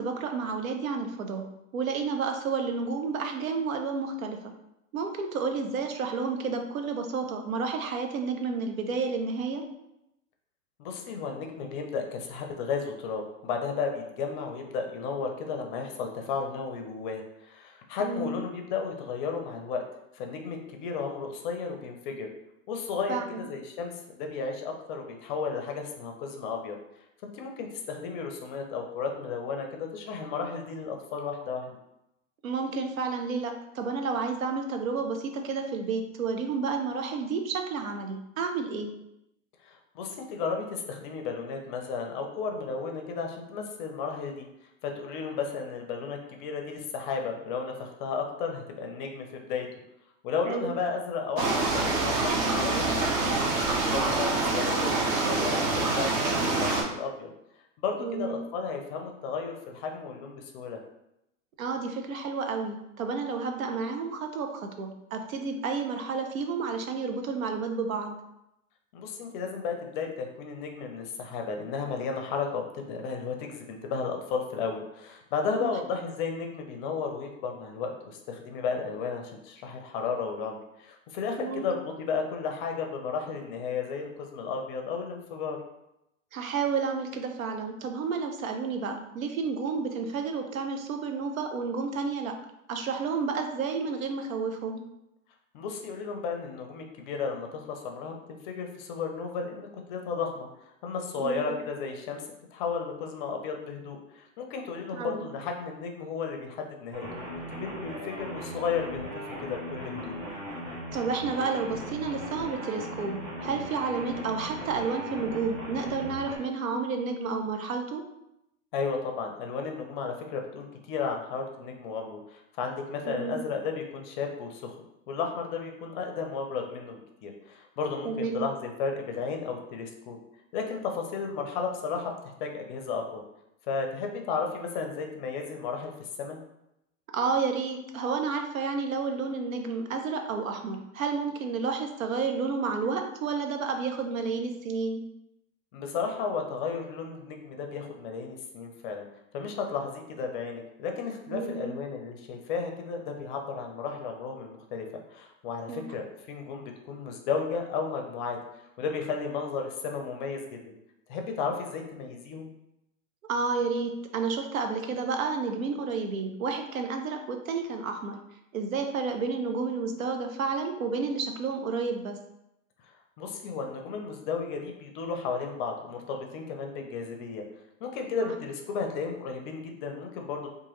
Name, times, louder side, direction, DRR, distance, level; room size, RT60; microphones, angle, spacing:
voice 1, 0.0-1.4 1.7-4.4 4.9-9.6 18.0-18.3 23.1-23.5 32.4-38.9 50.5-50.7 58.0-58.4 61.6-68.2 75.6-75.7 81.4-81.6 86.3-92.3 92.7-94.8 101.2-101.6 104.9-105.3 110.9-118.0 123.0-123.4 128.0-128.5 137.1-145.0 151.3-151.7 155.7-155.8 163.3-168.2 168.5-172.2 178.2-178.3, right 5 dB, 85° right, 4 dB, 0.6 m, -31 dB
voice 2, 10.8-19.8 20.1-22.3 22.7-26.8 27.2-31.8 39.6-44.5 44.8-49.7 50.2-53.4 53.8-56.1 56.4-57.3 57.8-60.8 68.9-85.6 95.5-100.5 100.8-102.2 102.5-107.1 107.5-110.2 118.7-124.8 125.1-130.2 130.5-133.2 133.7-135.9 136.2-136.4 145.7-149.1 149.3-158.4 158.8-160.7 161.1-162.5 172.8-172.9 173.2-177.4 177.8-180.5, left 5 dB, 40° left, 3 dB, 0.5 m, -34 dB
sound 1, 51.4-56.8, right 2 dB, 25° right, 0.3 m, -26 dB
sound 2, 106.9-116.4, equal, 10° right, 0.8 m, -38 dB
2.8 x 2.3 x 3.0 m, 0.84 s
hypercardioid pair, 115°, 40 cm